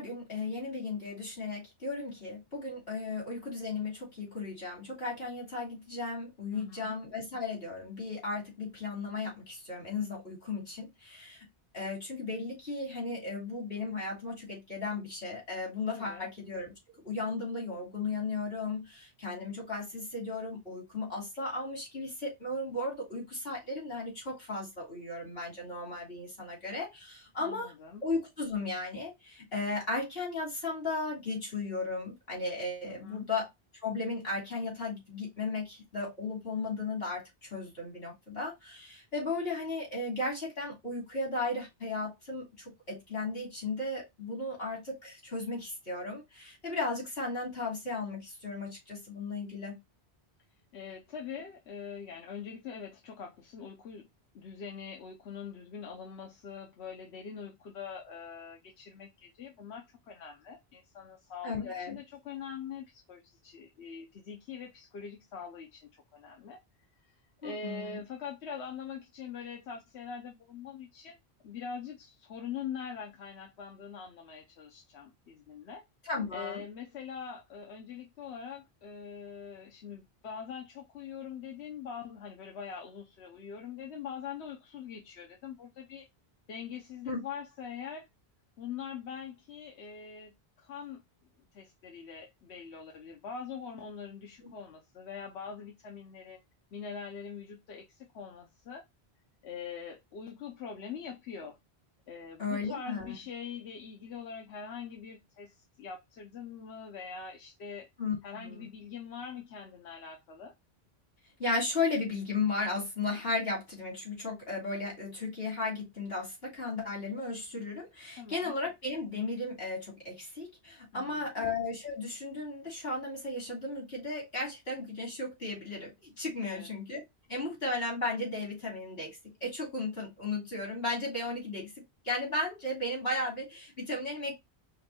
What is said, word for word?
Bugün e, yeni bir gün diye düşünerek diyorum ki bugün e, uyku düzenimi çok iyi kuracağım. Çok erken yatağa gideceğim, Hı hı. uyuyacağım vesaire diyorum. Bir artık bir planlama yapmak istiyorum en azından uykum için. Eee, çünkü belli ki, hani, eee, bu benim hayatıma çok etki eden bir şey. Eee, bunu da Evet. fark ediyorum. Çünkü uyandığımda yorgun uyanıyorum, kendimi çok halsiz hissediyorum, uykumu asla almış gibi hissetmiyorum. Bu arada uyku saatlerim de, hani, çok fazla uyuyorum bence normal bir insana göre ama Anladım. uykusuzum yani. Eee, erken yatsam da geç uyuyorum. Hani, Hı eee, hı. burada problemin erken yatağa gidip gitmemekle olup olmadığını da artık çözdüm bir noktada. Ve böyle, hani, eee, gerçekten uykuya dair hayatım çok etkilendiği için de bunu artık çözmek istiyorum ve birazcık senden tavsiye almak istiyorum açıkçası bununla ilgili. Eee, tabii, eee, yani, öncelikle evet, çok haklısın. Uyku düzeni, uykunun düzgün alınması, böyle derin uykuda, eee, geçirmek geceyi bunlar çok önemli. İnsanın sağlığı için Evet. de çok önemli, psikolojisi iii, fiziki ve psikolojik sağlığı için çok önemli. Hı hı. Eee, fakat biraz anlamak için, böyle tavsiyelerde bulunmam için birazcık sorunun nereden kaynaklandığını anlamaya çalışacağım izninle. Eee, Tamam. mesela, eee, öncelikli olarak, eee, şimdi bazen çok uyuyorum dedin, bazı, hani, böyle bayağı uzun süre uyuyorum dedin, bazen de uykusuz geçiyor dedin. Burada bir dengesizlik Hı. varsa eğer bunlar belki, eee, kan testleriyle belli olabilir. Bazı hormonların düşük olması veya bazı vitaminlerin, minerallerin vücutta eksik olması, eee, uyku problemi yapıyor. Eee, bu Öyle tarz bir mi? şeyle ilgili olarak herhangi bir test yaptırdın mı veya, işte, Hı herhangi hı. bir bilgin var mı kendinle alakalı? Ya, şöyle bir bilgim var aslında her yaptırdığım çünkü çok, eee, böyle, eee, Türkiye'ye her gittiğimde aslında kan değerlerimi ölçtürürüm. Genel Tamam. olarak benim demirim, eee, çok eksik Hı ama, hı. eee, şöyle düşündüğümde şu anda mesela yaşadığım ülkede gerçekten güneş yok diyebilirim. Hiç çıkmıyor Evet. çünkü. E, muhtemelen bence D vitaminim de eksik. E, çok unutan unutuyorum. Bence B on iki de eksik. Yani bence benim bayağı bir vitaminlerim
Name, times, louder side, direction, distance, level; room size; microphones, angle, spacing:
voice 1, 0.0-11.4 11.7-16.7 17.0-27.7 28.0-33.5 33.8-49.8 61.4-62.0 67.4-68.0 76.0-76.6 87.0-87.2 102.4-103.1 108.0-108.6 111.4-127.0 127.3-131.7 132.0-134.3, left 3 dB, 65° left, 3.0 m, -35 dB
voice 2, 6.5-6.9 15.9-16.3 27.4-28.0 32.8-33.3 50.7-54.1 54.3-66.6 67.4-71.2 71.4-75.8 76.3-86.1 86.5-88.1 88.6-91.0 91.5-96.4 96.7-98.8 99.4-101.6 102.1-107.9 108.2-110.5 118.1-118.5 120.9-121.5 126.4-126.7, left 7 dB, 90° left, 1.0 m, -43 dB
5.2 x 2.3 x 4.2 m
omnidirectional pair, 1.1 m